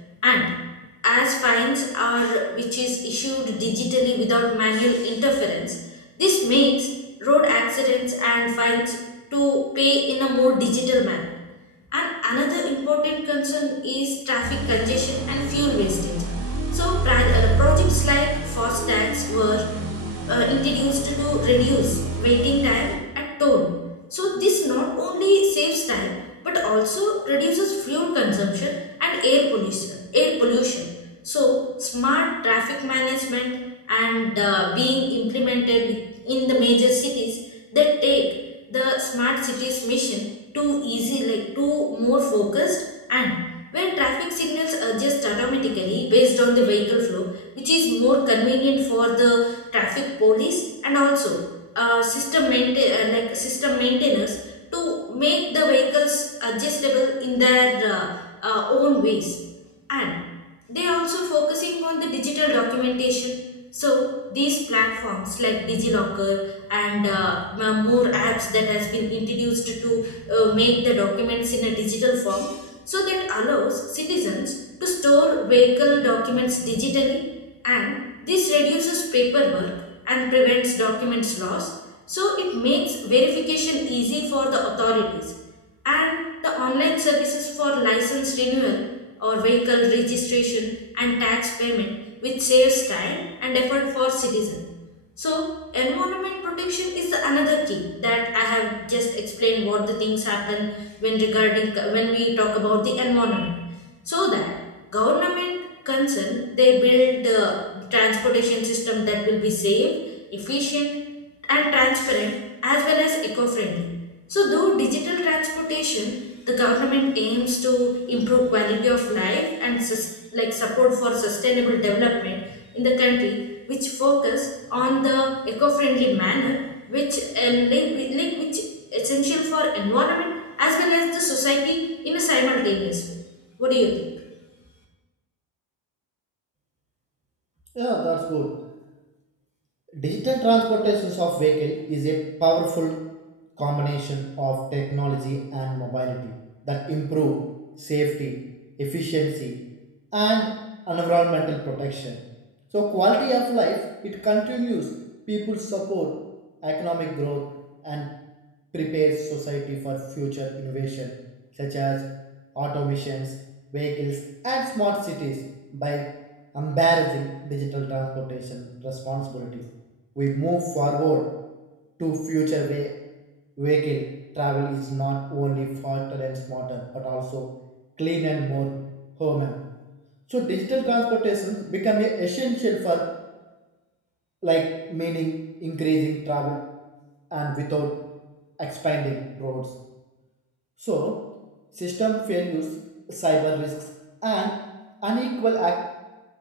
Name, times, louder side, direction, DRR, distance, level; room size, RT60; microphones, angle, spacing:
voice 1, 0.2-0.6 1.0-6.9 7.2-9.0 9.3-11.3 11.9-16.3 16.7-19.7 20.3-23.7 24.1-26.1 26.4-30.9 31.2-33.6 33.9-37.4 37.7-38.3 38.7-40.3 40.5-42.8 43.1-43.4 43.7-51.4 51.8-58.1 58.4-59.4 59.9-60.2 60.7-63.4 63.7-74.5 74.8-77.2 77.6-77.9 78.2-79.7 80.0-81.7 82.1-85.2 85.8-88.8 89.2-91.9 92.2-94.6 95.2-95.5 95.7-103.6 104.1-104.6 104.9-105.6 105.9-111.0 111.5-113.9 114.3-116.2 116.5-120.1 120.3-122.4 122.7-123.4 123.7-126.6 126.9-128.6 128.9-130.3 130.6-133.0 133.6-134.1, left 2 dB, 40° left, 1 dB, 1.0 m, -21 dB
sound 1, 14.4-22.9, right 3 dB, 30° right, 1.0 m, -25 dB
voice 2, 137.7-138.5 139.9-143.0 143.6-146.4 146.6-147.4 147.8-148.4 148.8-149.6 150.1-150.6 150.9-152.2 152.7-154.9 155.3-156.1 156.6-157.5 157.8-158.1 158.7-161.1 161.6-162.1 162.6-163.3 163.7-165.4 165.7-166.1 166.5-169.6 170.2-171.3 172.0-172.9 173.6-174.1 174.3-177.5 178.0-178.8 179.2-179.6 180.3-183.1 184.4-185.4 185.6-186.6 187.3-188.0 188.6-189.7 190.8-191.2 191.7-192.8 193.1-193.8 194.2-194.6 195.0-195.7, right 2 dB, 15° right, -2 dB, 0.5 m, -25 dB
5.7 x 2.9 x 2.4 m, 1.1 s
cardioid pair, 70°, 46 cm